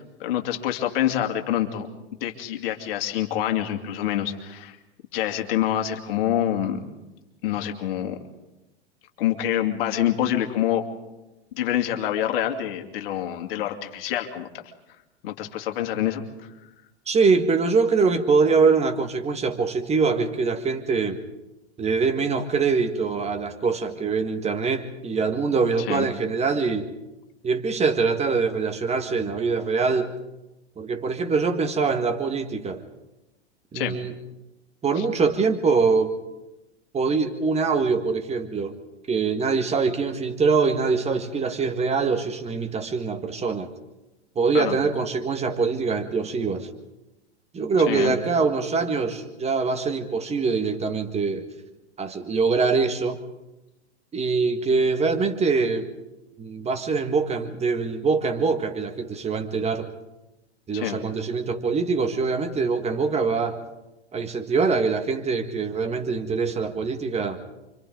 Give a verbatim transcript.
Pero no te has puesto a pensar de pronto de aquí, de aquí a cinco años o incluso menos, ya ese tema va a ser como, no sé, como, como que va a ser imposible como diferenciar la vida real de, de lo, de lo artificial como tal. ¿No te has puesto a pensar en eso? Sí, pero yo creo que podría haber una consecuencia positiva, que es que la gente le dé menos crédito a las cosas que ve en Internet y al mundo Sí, virtual en general y, y empiece a tratar de relacionarse en la vida real. Porque, por ejemplo, yo pensaba en la política. sí, Mm, Por mucho tiempo, podí- un audio, por ejemplo, que nadie sabe quién filtró y nadie sabe siquiera si es real o si es una imitación de una persona, podía claro, tener consecuencias políticas explosivas. Yo creo sí, que de acá a unos años ya va a ser imposible directamente hace- lograr eso y que realmente mm, va a ser en boca, en- de boca en boca que la gente se va a enterar de sí, los acontecimientos políticos y obviamente de boca en boca va a incentivar a que la gente que realmente le interesa la política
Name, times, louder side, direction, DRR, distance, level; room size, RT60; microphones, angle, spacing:
voice 1, 0.2-1.9 2.2-4.8 5.1-6.8 7.4-8.2 9.2-10.8 11.5-14.5 15.2-16.5 25.9-26.1 33.7-34.0 35.0-35.1 44.5-44.8 47.9-48.1 60.7-61.0, left 11 dB, 55° left, 4 dB, 2.7 m, -26 dB
voice 2, 17.1-21.2 21.8-26.9 27.4-30.1 30.8-32.8 33.7-34.1 34.8-36.1 36.9-38.8 39.1-43.7 44.4-46.7 47.5-51.4 52.0-53.2 54.1-55.9 56.4-59.9 60.7-63.6 64.1-67.4, right 4 dB, 20° right, 5 dB, 1.8 m, -23 dB
29.0 x 25.5 x 4.0 m, 1.0 s
hypercardioid pair, 105°, 35 cm